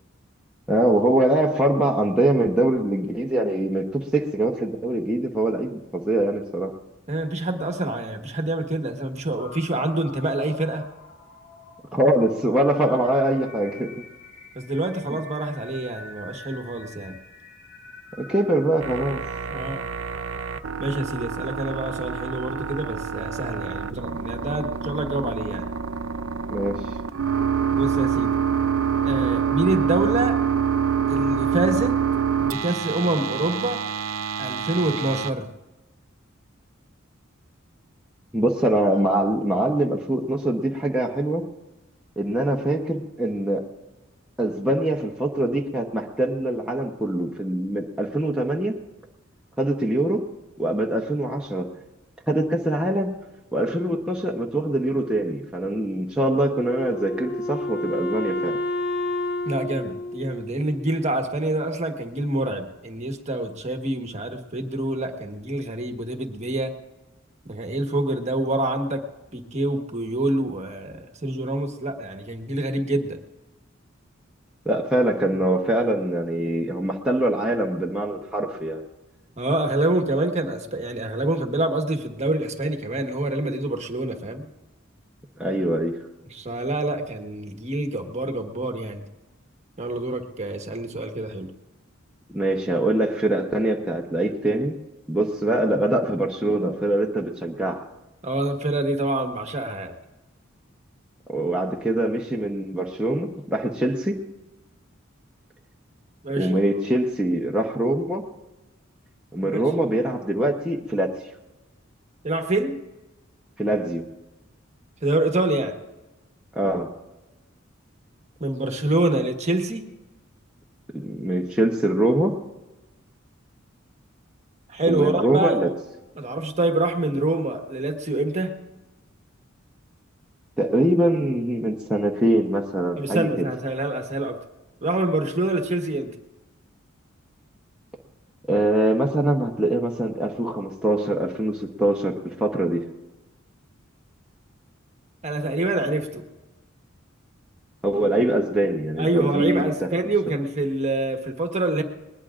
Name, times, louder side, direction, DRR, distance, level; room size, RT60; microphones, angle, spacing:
voice 1, 0.7-6.7 11.9-13.9 18.2-19.2 26.5-26.8 38.3-41.5 42.2-43.7 44.4-48.8 49.6-50.2 50.6-51.7 52.3-53.1 53.5-58.6 74.7-78.8 85.4-86.0 92.3-94.8 95.1-97.8 101.3-104.2 106.4-108.2 109.3-111.1 113.6-114.0 116.5-116.9 120.9-122.3 124.9-125.7 130.6-133.4 138.5-142.8 147.8-149.9, right 1 dB, 5° right, -2 dB, 0.9 m, -23 dB
voice 2, 7.1-10.9 12.7-12.8 14.5-17.1 19.5-19.9 20.8-25.7 27.7-28.3 29.0-30.4 31.1-31.9 32.4-33.8 34.4-35.5 59.4-66.7 67.4-69.0 69.3-73.2 79.4-84.5 86.3-89.0 89.8-91.5 98.2-99.9 106.2-106.6 109.4-109.6 112.2-112.8 115.0-115.8 118.4-119.8 124.7-125.7 126.1-128.5 133.0-134.4 134.8-136.1 145.2-146.2 149.0-151.8, right 2 dB, 35° right, 4 dB, 1.3 m, -26 dB
sound 1, 9.4-22.8, left 2 dB, 70° left, 4.2 m, -46 dB
sound 2, 18.8-35.3, right 7 dB, 90° right, 0.6 m, -26 dB
Wind instrument woodwind instrument, 56.5-61.0, left 1 dB, 35° left, 3.0 m, -30 dB
20.0 x 20.0 x 2.5 m, 1.1 s
head